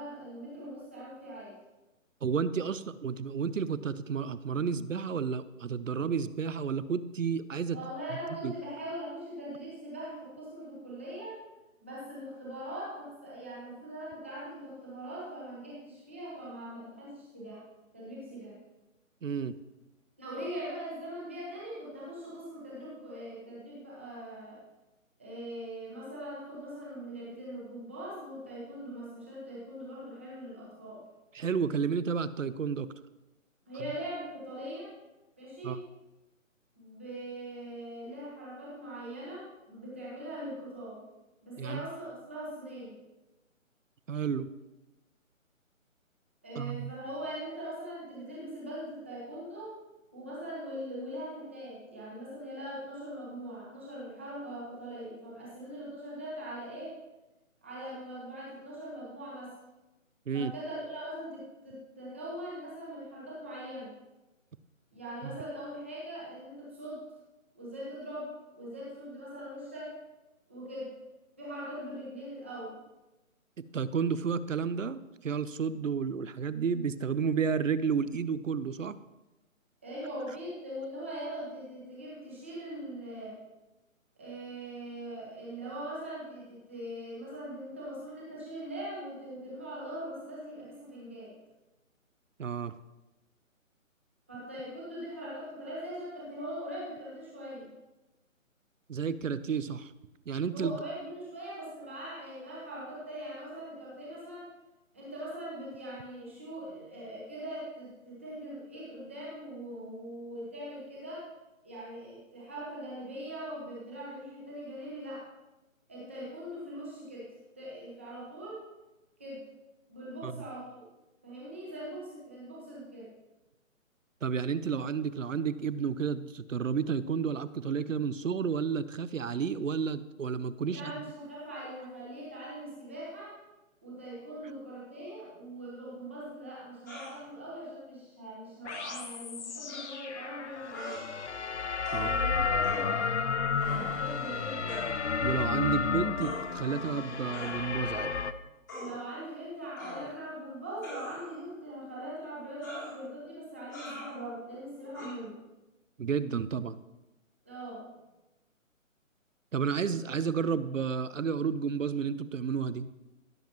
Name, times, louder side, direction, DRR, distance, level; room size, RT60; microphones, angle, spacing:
voice 1, 0.0-1.5 7.7-11.4 11.8-17.6 17.9-18.5 20.2-24.6 25.2-31.0 33.7-34.9 35.4-35.8 36.7-41.0 41.4-43.0 46.4-49.7 50.1-56.9 57.6-59.5 60.3-63.9 64.9-67.1 67.5-70.0 70.5-70.9 71.4-72.7 79.8-83.3 84.2-91.3 94.3-97.7 100.5-104.5 104.9-111.3 111.6-115.3 115.9-117.3 117.5-118.7 119.2-119.4 119.9-120.8 121.2-123.1 130.6-133.4 133.8-141.0 141.9-143.2 143.7-144.9 148.7-155.4 157.4-157.8, right 1 dB, 10° right, -7 dB, 1.4 m, -41 dB
voice 2, 2.2-7.8 8.4-8.5 19.2-19.6 31.3-32.9 35.6-35.8 41.6-41.9 44.1-44.5 46.6-46.9 60.3-60.5 65.2-65.4 73.6-78.9 92.4-92.7 98.9-99.9 100.3-100.8 120.2-120.3 124.2-130.9 141.9-142.2 145.2-148.1 156.0-156.8 159.5-162.9, right 6 dB, 70° right, 15 dB, 0.7 m, -31 dB
sound 1, 136.9-137.1 138.7-139.0 139.7-139.8 140.7-141.0 141.8-142.1 142.6-143.3 143.6-144.1 144.7-144.9 146.2-146.4 147.3-147.6 148.7-148.9 149.8-150.3 150.8-151.4 152.6-152.9 153.7-154.1 154.9-155.1, left 1 dB, 15° left, 1.7 m, -41 dB
sound 2, 138.6-148.3, left 5 dB, 55° left, 0.6 m, -32 dB
16.0 x 7.3 x 3.0 m, 1.0 s
hypercardioid pair, 180°, 41 cm